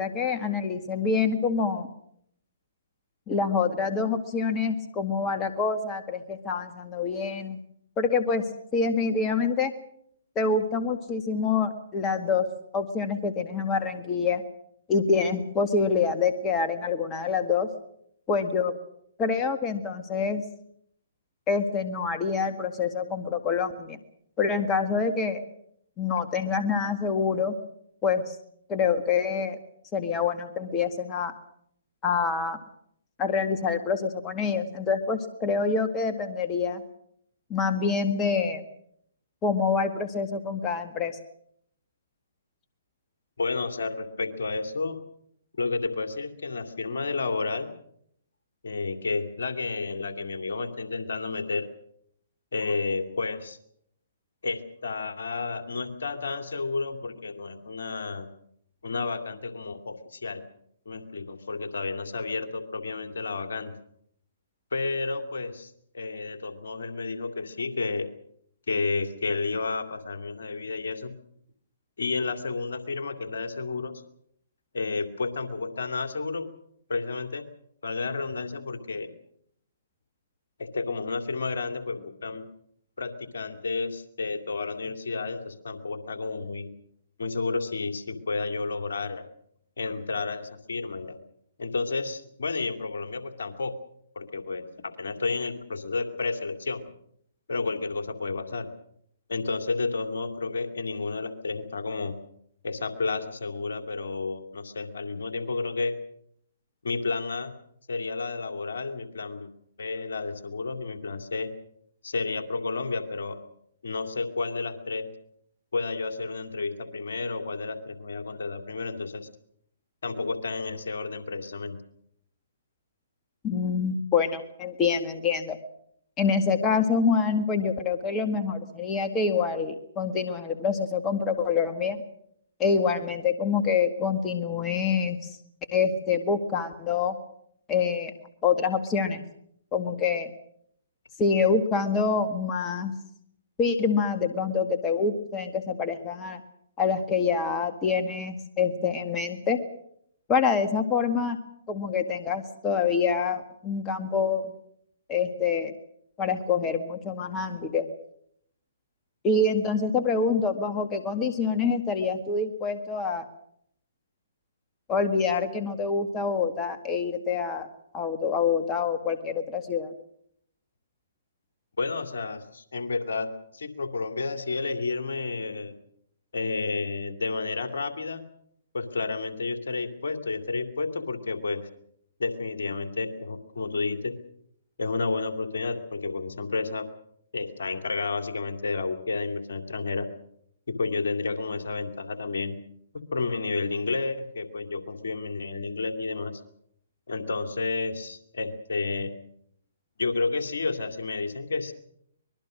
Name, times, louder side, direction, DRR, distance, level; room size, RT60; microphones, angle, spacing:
voice 1, 0.0-1.9 3.3-7.6 8.0-8.4 8.7-9.7 10.4-12.5 12.7-14.4 14.9-17.7 18.3-18.7 19.2-20.4 21.5-24.0 24.4-25.4 26.0-27.5 28.0-28.4 28.7-29.6 29.9-31.3 32.0-32.6 33.2-36.8 37.5-38.6 39.4-41.2 123.4-125.6 126.2-132.0 132.6-135.2 135.7-137.2 137.7-138.1 138.4-139.2 139.7-140.3 141.2-142.9 143.6-146.4 146.8-149.6 150.3-151.4 151.7-154.5 155.1-155.7 156.2-157.9 159.2-163.3 164.9-167.7 167.9-169.9, left 5 dB, 20° left, 7 dB, 1.9 m, -26 dB
voice 2, 43.4-45.0 45.6-47.7 48.6-51.7 52.5-53.6 54.4-58.3 58.8-60.4 60.9-63.7 64.7-68.1 68.7-71.1 72.0-74.0 74.7-76.5 76.9-77.4 77.8-79.1 80.6-82.4 83.0-86.7 87.2-89.2 89.8-91.2 91.6-93.7 94.2-96.8 97.5-98.7 99.3-102.2 102.6-106.0 106.8-107.5 107.9-109.5 109.8-111.5 112.0-113.4 113.8-115.1 115.7-119.3 120.0-121.8 171.8-175.7 176.3-178.2 178.7-181.7 182.2-184.2 184.8-186.9 187.3-190.1 190.7-192.6 193.1-196.3 197.1-199.1 200.0-201.7, left 4 dB, 70° left, 8 dB, 2.6 m, -31 dB
24.5 x 21.5 x 6.4 m, 0.70 s
figure-of-eight pair, 130°, 0 cm